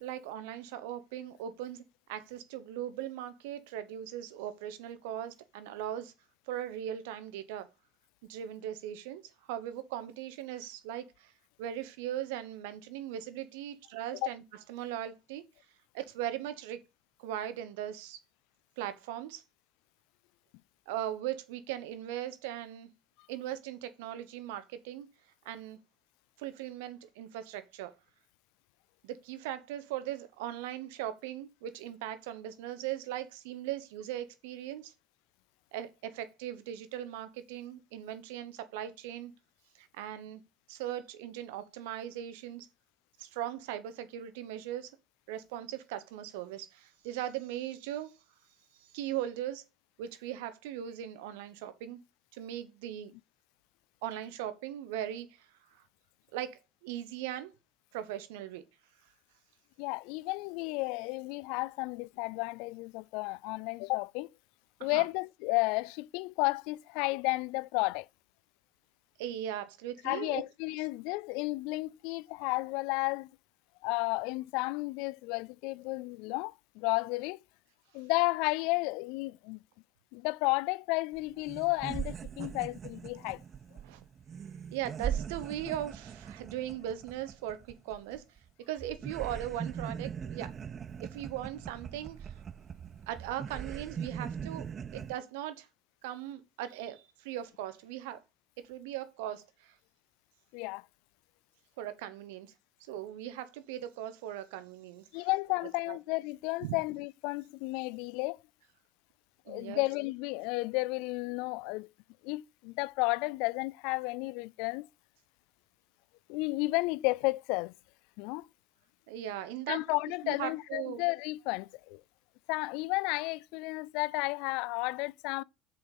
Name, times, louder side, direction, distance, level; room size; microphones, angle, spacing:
voice 1, 0.0-1.8 2.1-6.1 6.5-7.7 8.3-11.3 11.6-14.4 14.7-15.5 15.9-16.8 17.2-18.2 18.8-19.4 20.9-22.9 23.3-25.1 25.4-25.8 26.4-27.9 29.0-34.9 35.7-39.3 39.7-40.4 40.7-42.7 43.2-44.9 45.3-48.2 48.8-49.6 50.0-52.0 52.3-53.1 54.0-55.5 56.3-57.5 57.9-58.6 64.8-65.1 69.2-70.4 82.4-82.5 83.8-84.0 84.7-88.2 88.7-90.5 91.0-92.4 93.1-94.7 94.9-95.7 96.0-98.2 98.6-99.7 101.8-102.5 102.9-105.3 105.9-106.0 106.6-106.8 109.5-109.8 119.1-119.8 120.2-121.0, right 11 dB, 85° right, 1.0 m, -39 dB
voice 2, 59.8-64.3 64.8-68.1 70.0-73.3 73.8-77.4 77.9-79.6 80.1-83.4 100.5-100.8 105.1-108.4 109.5-111.9 112.2-114.9 116.3-117.7 118.2-118.5 119.7-122.0 122.5-125.4, left 24 dB, 75° left, 0.3 m, -32 dB
sound 1, 81.1-81.2 81.5-88.5 88.8-95.1, right 7 dB, 40° right, 0.5 m, -40 dB
6.1 x 5.0 x 5.3 m
supercardioid pair, 90°, 0 cm